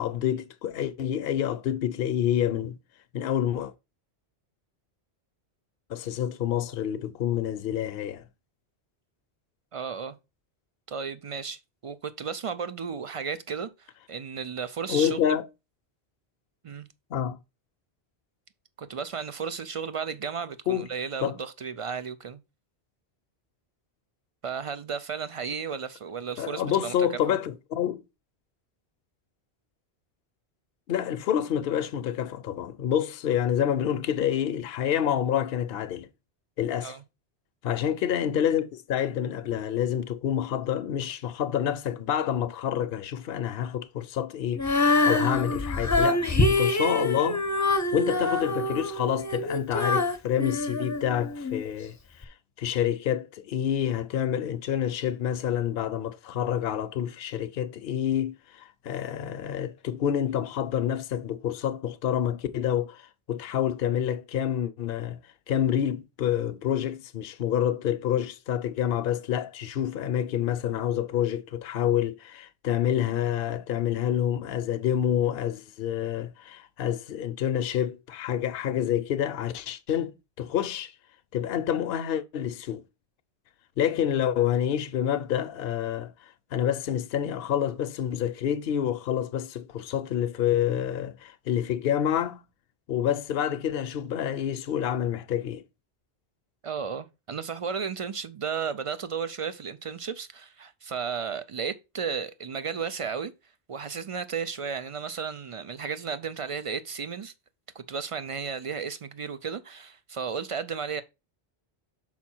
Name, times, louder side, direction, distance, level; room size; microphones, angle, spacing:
voice 1, 0.0-2.7 3.1-3.7 5.9-8.2 14.9-15.4 17.1-17.4 20.7-20.9 21.2-21.4 26.4-28.0 30.9-36.1 36.6-37.0 37.6-44.6 45.0-47.4 47.9-65.2 65.5-80.9 81.3-82.8 83.8-92.4 92.9-95.6, left 10 dB, 65° left, 0.8 m, -28 dB
voice 2, 9.7-10.2 10.9-15.2 16.6-16.9 18.8-22.4 24.4-27.0 27.3-27.4 36.8-37.0 96.6-103.3 103.7-107.3 107.7-111.0, right 6 dB, 55° right, 0.3 m, -34 dB
Female singing, 44.5-51.6 52.2-52.3, left 2 dB, 20° left, 0.5 m, -25 dB
5.9 x 4.7 x 4.4 m
omnidirectional pair, 1.1 m